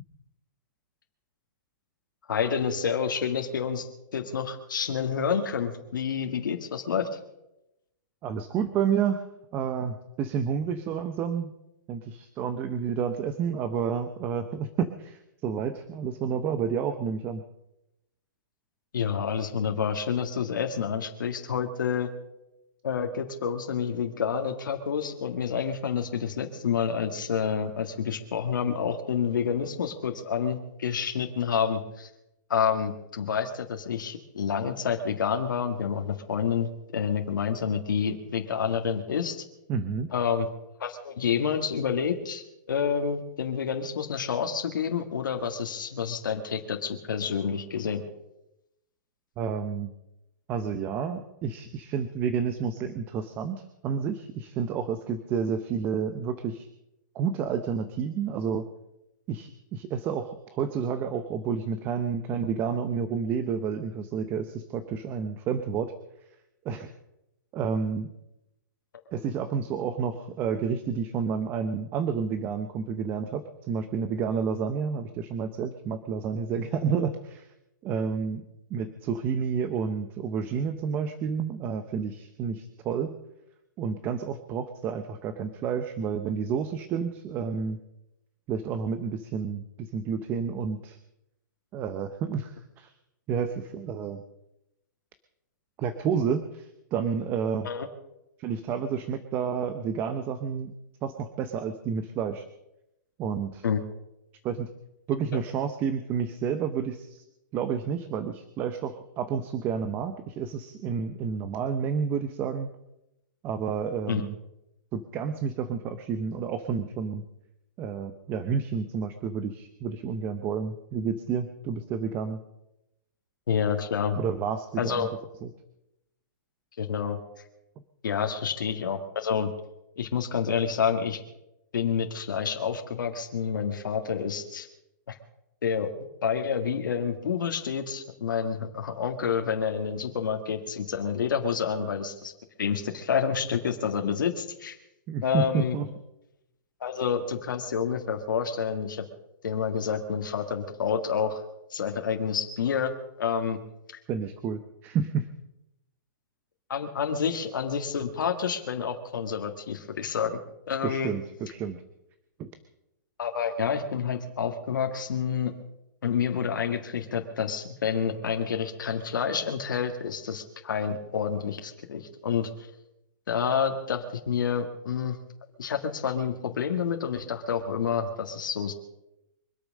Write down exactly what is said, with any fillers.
Hi Dennis, Servus, schön, dass wir uns jetzt noch schnell hören können. Wie, wie geht's? Was läuft? Alles gut bei mir. Äh, bisschen hungrig so langsam. Denke ich dauernd irgendwie wieder ans Essen, aber äh, soweit alles wunderbar. Bei dir auch, nehme ich an. Ja, alles wunderbar. Schön, dass du das Essen ansprichst. Heute äh, gibt's bei uns nämlich vegane Tacos und mir ist eingefallen, dass wir das letzte Mal, als, äh, als wir gesprochen haben, auch den Veganismus kurz angeschnitten haben. Ähm, du weißt ja, dass ich lange Zeit vegan war und wir haben auch eine Freundin, äh, eine gemeinsame, die Veganerin ist. Mhm. Ähm, hast du jemals überlegt, ähm, dem Veganismus eine Chance zu geben oder was ist, was ist dein Take dazu persönlich gesehen? Ähm, also ja, ich, ich finde Veganismus sehr interessant an sich. Ich finde auch, es gibt sehr, sehr viele wirklich gute Alternativen. Also ich, ich esse auch heutzutage auch, obwohl ich mit keinem, keinem Veganer um mir herum lebe, weil in Costa Rica ist es praktisch ein Fremdwort. Ähm, esse ich ab und zu auch noch äh, Gerichte, die ich von meinem einen anderen veganen Kumpel gelernt habe. Zum Beispiel eine vegane Lasagne, habe ich dir schon mal erzählt. Ich mag Lasagne sehr gerne. Ähm, mit Zucchini und Aubergine zum Beispiel. Äh, finde ich, finde ich toll. Und ganz oft braucht es da einfach gar kein Fleisch, weil wenn die Soße stimmt, ähm, vielleicht auch noch mit ein bisschen, bisschen Gluten und äh, wie heißt es, äh, Laktose, dann äh, finde ich teilweise schmeckt da vegane Sachen fast noch besser als die mit Fleisch. Und Mhm. entsprechend wirklich eine Chance geben für mich selber würde ich es, glaube ich, nicht, weil ich Fleisch doch ab und zu gerne mag. Ich esse es in, in normalen Mengen, würde ich sagen. Aber Mhm. ähm, so ganz mich davon verabschieden oder auch von, von äh, ja, Hühnchen zum Beispiel würde ich, würde ich ungern wollen. Wie geht's dir? Du bist ja Veganer. Ja, klar. Oder warst Veganer, Also, besser gesagt. genau. Ja, das verstehe ich auch. Also, ich muss ganz ehrlich sagen, ich bin mit Fleisch aufgewachsen. Mein Vater ist der Bayer, wie er im Buche steht. Mein Onkel, wenn er in den Supermarkt geht, zieht seine Lederhose an, weil es das bequemste Kleidungsstück ist, das er besitzt. Ähm, also, du kannst dir ungefähr vorstellen, ich habe dir mal gesagt, mein Vater braut auch sein eigenes Bier. Ähm, Finde ich cool. an, an sich, an sich sympathisch, wenn auch konservativ, würde ich sagen. Ähm, Bestimmt, bestimmt. aber ja, ich bin halt aufgewachsen und mir wurde eingetrichtert, dass wenn ein Gericht kein Fleisch enthält, ist es kein ordentliches Gericht. Und da dachte ich mir, hm, ich hatte zwar nie ein Problem damit und ich dachte auch immer, dass es so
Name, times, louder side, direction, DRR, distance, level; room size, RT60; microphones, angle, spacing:
voice 1, 2.3-7.2 18.9-22.1 22.8-32.1 32.5-39.4 40.1-40.5 40.8-48.0 97.6-97.9 103.6-103.8 114.1-114.3 123.5-124.2 124.8-125.1 126.8-127.2 128.0-129.5 130.0-131.2 131.7-134.7 135.1-135.2 135.6-135.9 136.2-142.3 142.6-144.8 145.2-145.8 146.8-149.0 149.4-151.4 151.7-152.9 153.2-153.6 156.7-160.4 160.7-161.1 163.2-165.5 166.0-172.5 173.3-175.2 175.6-178.7, left 7 dB, 90° left, 4 dB, 1.8 m, -28 dB
voice 2, 8.2-9.3 9.5-11.5 11.9-17.4 39.7-40.1 49.4-49.9 50.5-56.7 57.1-58.7 59.3-65.9 66.6-66.9 67.5-68.1 69.1-77.5 77.8-78.4 78.7-83.2 83.8-87.8 88.5-91.0 91.7-92.9 93.3-94.2 95.8-97.7 98.4-100.7 101.0-102.4 103.2-103.7 104.4-104.7 105.1-107.2 107.5-112.7 113.4-114.4 114.9-117.2 117.8-122.4 124.2-125.1 145.1-145.9 154.1-155.3 160.8-161.8 162.4-162.5, right 6 dB, 20° right, 11 dB, 0.7 m, -30 dB
24.0 x 8.9 x 6.4 m, 0.88 s
hypercardioid pair, 165°, 10 cm